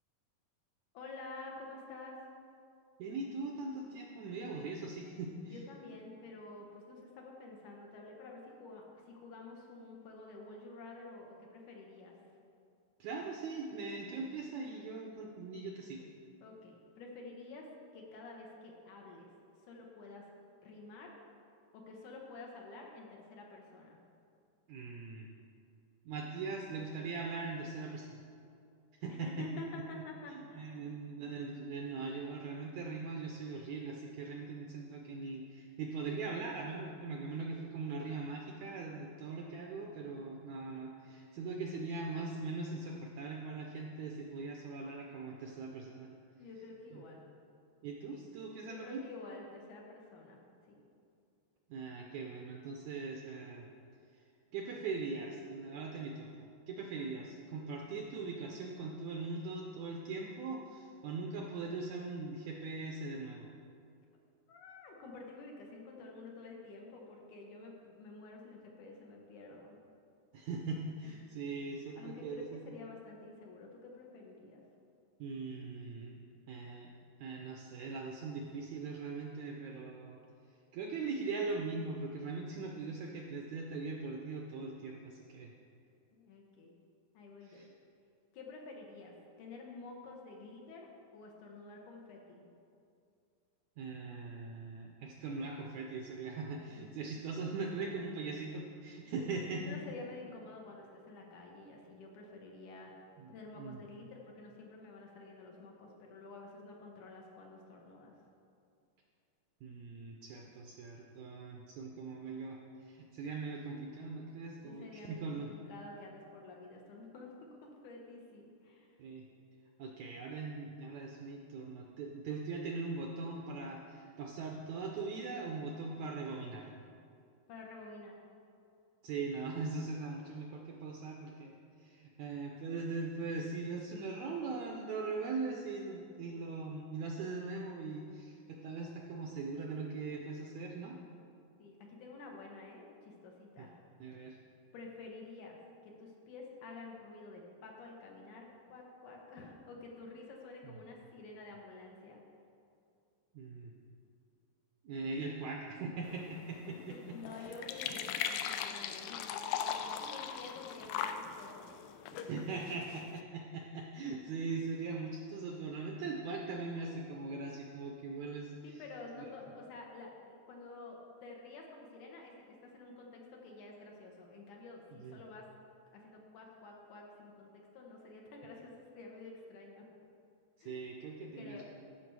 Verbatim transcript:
Hola, ¿cómo estás? Bien, ¿y tú tanto tiempo? Muy aburrido, eso sí. Yo también, pero pues no sé, estaba pensando, te hablé para ver si, juga- si jugamos un juego de Would You Rather o, o qué preferirías. Claro, sí. Eh, tú empieza y yo, con- y yo te sigo. Ok, ¿preferirías que cada vez que hables solo puedas rimar o que solo puedas hablar en tercera persona? Mm, Matías le gustaría hablar en tercera persona. En- en- en- no, yo realmente rimas, yo soy horrible, así que realmente siento que ni, ni podría hablar, a menos, bueno, que a menos que fuera como una rima mágica de todo lo que hago, pero no, no. Siento que sería más menos insoportable para la gente si pudiera solo hablar como en tercera persona. Yo creo que igual. ¿Y tú? ¿Tú piensas Yo lo creo que mismo? igual, tercera persona, sí. Ah, qué bueno. Entonces, eh, ¿qué preferirías? Ahora te mi turno. ¿Qué preferirías? ¿Compartir tu ubicación con todo el mundo todo el tiempo o nunca poder usar un G P S de nuevo? Compartir mi ubicación con todo el mundo todo el tiempo porque yo me, me muero sin el G P S, me pierdo. Sí, siento Aunque creo que que sería bastante inseguro. ¿Tú qué preferirías? mm, eh, eh, no sé, las dos son difíciles realmente, pero creo que elegiría lo mismo, porque realmente si no pudiera usar G P S estaría perdido todo el tiempo, así que Ok, ahí voy yo. ¿Qué preferirías? ¿Tener mocos de glitter o estornudar confeti? eh, estornudar confeti sería, sería chistoso, ¿no? Como un payasito. Sí, pero sería medio incómodo cuando estés en la calle y así. Yo preferiría tener mocos de glitter porque no siempre me van a estar viendo los mocos, pero luego a veces no controlas cuando estornudas. Mm, cierto, cierto. Son como medio, sería medio complicado, ¿no crees? Sí, Como sería que medio con lo, complicado que andes por la vida estornudando confeti, sí. sí. Ok, ahora, en- ahora es mi turno. ¿Te, te gustaría tener un botón para pasar toda tu vida o un botón para rebobinar? Para rebobinar. Sí, no, eso suena mucho mejor que pausar porque eh, puedes, después, si haces un error, lo, lo revuelves y lo, y lo, y lo haces de nuevo y esta vez estás como segura de lo que puedes hacer, ¿no? Sí, aquí tengo una buena, ¿eh? A Chistosita. a ver. ¿Preferirías que tus pies hagan ruido de pato al caminar, cuac, cuac, o que tu risa suene como una sirena de ambulancia? Mm, eh, el cuac. No, yo preferiría que me escucharan a mí, porque si los escucho todo el tiempo sería muy chistoso. Sí, sería muy chistoso, pero realmente el cuac también me hace como gracia, como que igual es... Sí, pero no to- o sea, la- cuando te rías como sirena, es- estás en un contexto que ya es gracioso. En cambio, si Sí. solo vas haciendo cuac, cuac, cuac sin contexto, no sería tan gracioso, sería medio extraño, Sí, creo que tienes creo. razón.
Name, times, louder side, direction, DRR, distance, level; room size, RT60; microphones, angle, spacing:
voice 1, 0.9-2.2 5.4-12.2 16.4-17.7 17.9-19.3 19.6-20.3 20.6-21.1 21.7-24.0 29.1-30.9 46.4-47.2 48.1-48.3 48.7-50.4 50.7-50.9 64.5-69.8 72.0-74.6 86.1-86.7 87.1-87.7 88.3-92.4 99.0-102.9 103.3-108.1 114.6-119.0 127.5-128.2 141.6-143.8 144.7-152.2 156.9-161.7 168.6-175.5 175.9-179.9 180.6-180.8 181.4-181.6, left 3 dB, 70° left, 0 dB, 2.3 m, -50 dB
voice 2, 3.0-5.6 13.0-16.1 24.7-25.3 26.0-28.2 29.0-29.5 30.3-46.1 46.9-47.0 47.8-49.0 51.7-53.7 54.5-63.5 70.3-72.6 75.2-76.2 76.5-76.9 77.2-80.2 80.7-85.5 87.4-87.7 93.8-99.8 103.2-103.3 103.6-103.8 109.6-115.5 119.0-119.2 119.8-126.7 129.0-141.0 143.6-143.7 144.0-144.4 150.6-150.8 153.3-153.7 154.8-157.2 162.1-168.8 175.0-175.2 180.6-181.6, right 4 dB, 75° right, 0 dB, 1.7 m, -41 dB
sound 1, 156.0-163.2, left 8 dB, 85° left, 2.3 m, -40 dB
14.0 x 6.0 x 4.7 m, 2.5 s
omnidirectional pair, 4.0 m